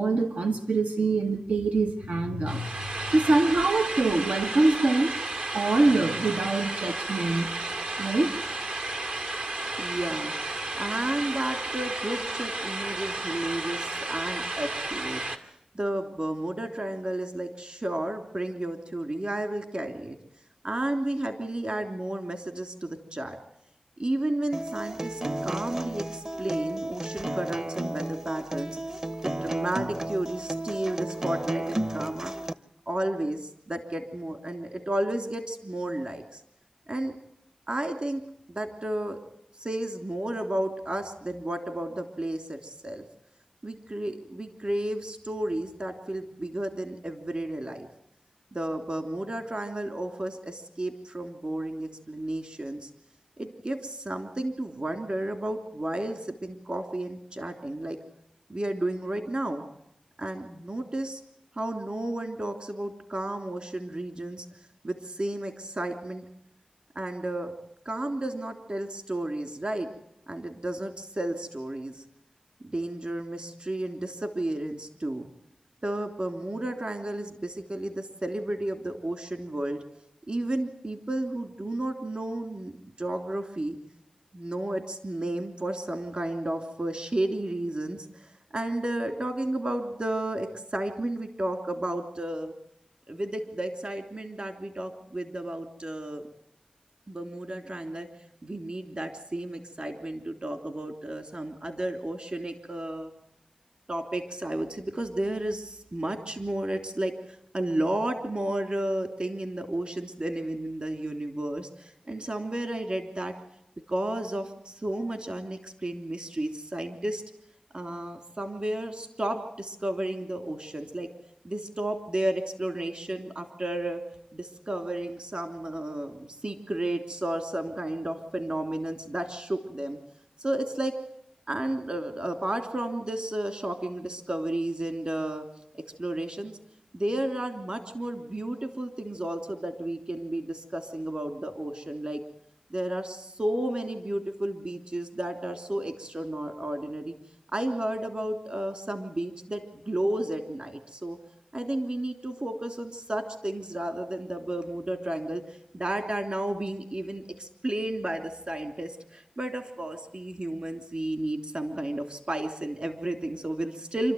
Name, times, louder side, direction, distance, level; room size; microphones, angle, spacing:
voice 1, 0.0-5.1 5.5-7.5 8.0-8.4, right 3 dB, 85° right, 1.3 m, -24 dB
sound 1, 2.5-15.4, right 2 dB, 70° right, 2.1 m, -33 dB
voice 2, 9.8-15.2 15.7-20.2 20.6-23.4 24.0-28.8 29.2-32.3 32.9-36.4 36.9-37.2 37.7-38.2 38.5-39.2 39.6-43.0 43.6-47.9 48.5-52.9 53.4-58.0 58.5-59.6 60.2-61.2 61.6-64.4 64.8-66.2 66.9-67.5 67.8-69.9 70.3-72.0 72.6-75.3 75.8-79.8 80.3-82.7 83.0-83.8 84.3-92.5 93.1-96.2 97.1-98.1 98.4-103.1 103.9-107.1 107.5-113.3 113.9-117.2 117.7-121.1 121.4-124.0 124.3-130.0 130.4-130.9 131.5-135.5 135.7-136.5 136.9-142.2 142.7-147.2 147.5-151.2 151.5-164.1, right 1 dB, 50° right, 3.2 m, -32 dB
Acoustic guitar, 24.5-32.5, right 1 dB, 25° right, 0.8 m, -33 dB
26.5 x 13.0 x 9.4 m
cardioid pair, 45°, 2 cm